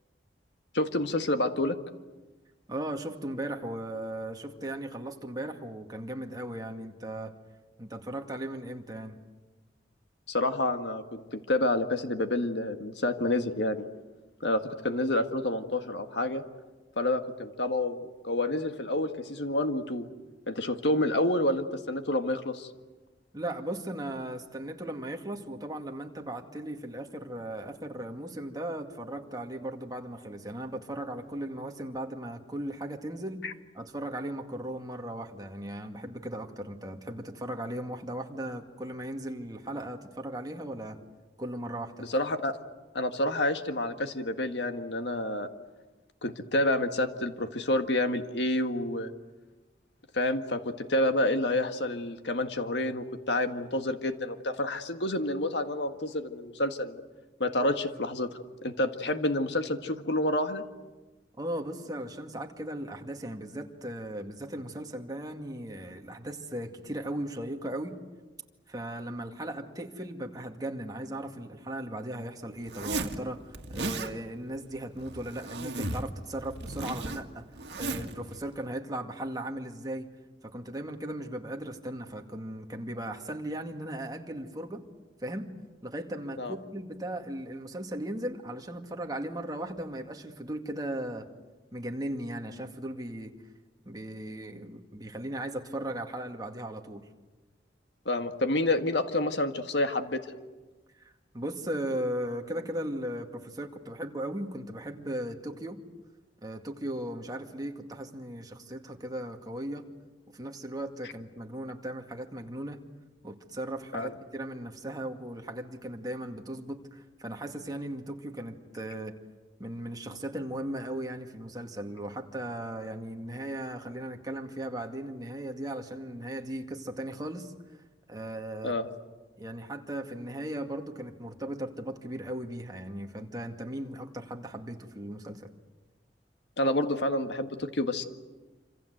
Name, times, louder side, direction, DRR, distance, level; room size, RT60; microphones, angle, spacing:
voice 1, 0.7-1.8 10.3-13.8 14.4-16.4 17.0-20.1 20.5-22.7 33.4-33.5 42.0-42.5 42.9-45.5 46.2-49.1 50.1-57.0 57.4-58.3 58.6-60.6 86.4-86.5 98.1-100.2 113.9-114.1 128.6-128.9 136.6-138.0, left 1 dB, 80° left, 7 dB, 1.8 m, -28 dB
voice 2, 2.7-7.3 7.8-9.2 23.3-33.4 33.7-41.0 41.4-42.1 61.4-68.0 68.7-77.4 77.8-80.1 80.4-84.8 85.2-85.5 85.8-91.3 91.7-93.3 93.8-97.1 101.0-105.8 106.4-109.8 110.3-112.8 113.2-119.2 119.6-127.8 128.1-128.7 129.4-135.5, right 1 dB, 20° right, 3 dB, 2.2 m, -37 dB
Zipper (clothing), 72.7-73.2 73.5-74.1 75.0-76.1 76.4-78.1, right 2 dB, 70° right, 1.9 m, -35 dB
27.0 x 26.5 x 8.0 m, 1.2 s
head